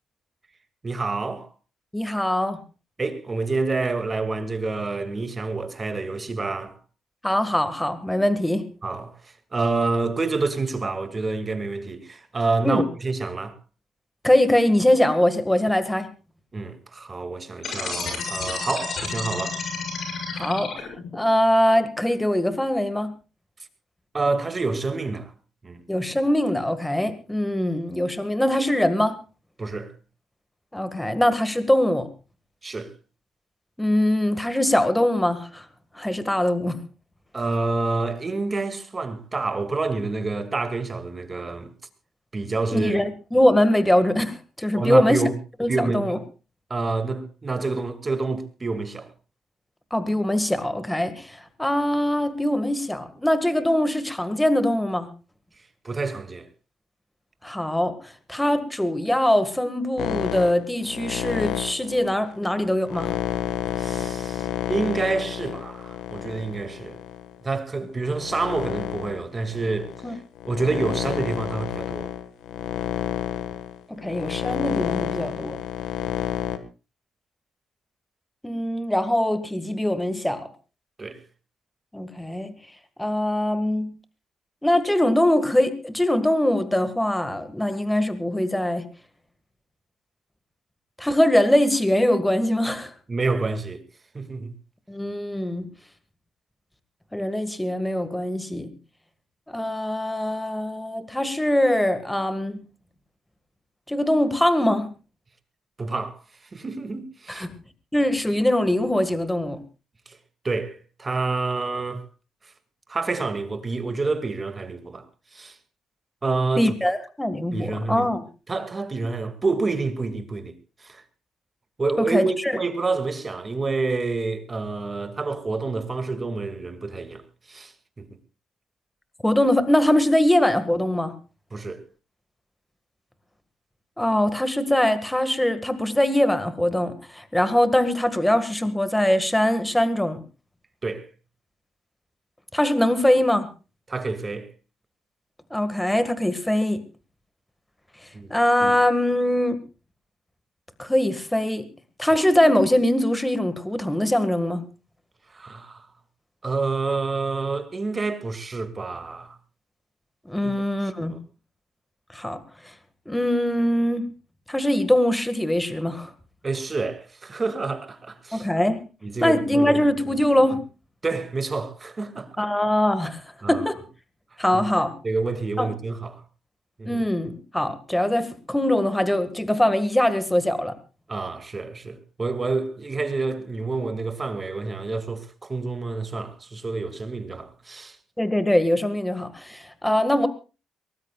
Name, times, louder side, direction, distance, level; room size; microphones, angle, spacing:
voice 1, 0.8-1.5 3.0-6.7 8.8-9.1 9.5-13.5 16.5-19.6 24.1-25.3 25.6-25.8 29.6-29.9 32.6-32.9 37.3-41.7 42.3-43.1 44.7-45.4 45.7-46.2 46.7-49.1 55.8-56.5 63.8-67.0 67.4-70.2 70.4-72.1 76.0-76.2 81.0-81.2 93.1-93.8 94.1-94.5 105.8-106.2 106.5-107.5 110.1-110.2 110.4-112.0 112.9-115.0 115.3-115.6 116.2-116.7 117.5-118.1 118.5-120.5 120.8-121.0 121.8-127.2 127.5-128.1 131.5-131.9 140.8-141.1 143.9-144.5 148.1-148.4 155.3-155.9 156.4-159.4 160.4-160.5 161.1-161.2 166.4-168.5 169.0-169.8 171.0-172.3 173.4-173.6 174.5-174.6 175.0-176.2 176.8-177.0 181.1-188.0, right 3 dB, 30° right, 2.3 m, -28 dB
voice 2, 1.9-2.6 7.2-8.6 12.6-12.8 14.2-16.1 20.3-23.1 25.9-29.2 30.7-32.1 33.8-35.7 35.9-36.8 42.7-45.2 45.6-46.2 49.9-55.1 57.4-63.1 70.0-70.2 73.9-75.6 78.4-80.5 81.9-82.5 83.0-83.9 84.6-88.8 91.0-92.9 94.9-95.7 97.1-98.7 99.5-102.6 103.9-104.9 107.3-107.5 107.9-109.6 116.6-118.3 122.0-122.5 129.2-131.1 134.0-140.2 142.5-143.5 145.5-146.8 148.3-149.6 150.8-151.7 152.0-154.6 160.3-161.1 162.1-162.4 163.1-164.1 164.5-166.1 168.3-168.8 169.2-170.6 172.4-173.2 173.5-173.8 174.4-174.9 175.6-175.7 176.8-180.7 188.2-190.3, left 1 dB, 5° left, 1.8 m, -22 dB
sound 1, 17.6-21.1, left 4 dB, 55° left, 7.4 m, -30 dB
sound 2, 60.0-67.4 68.0-76.6, left 11 dB, 85° left, 1.6 m, -30 dB
23.0 x 19.0 x 2.4 m
cardioid pair, 90°, 0 cm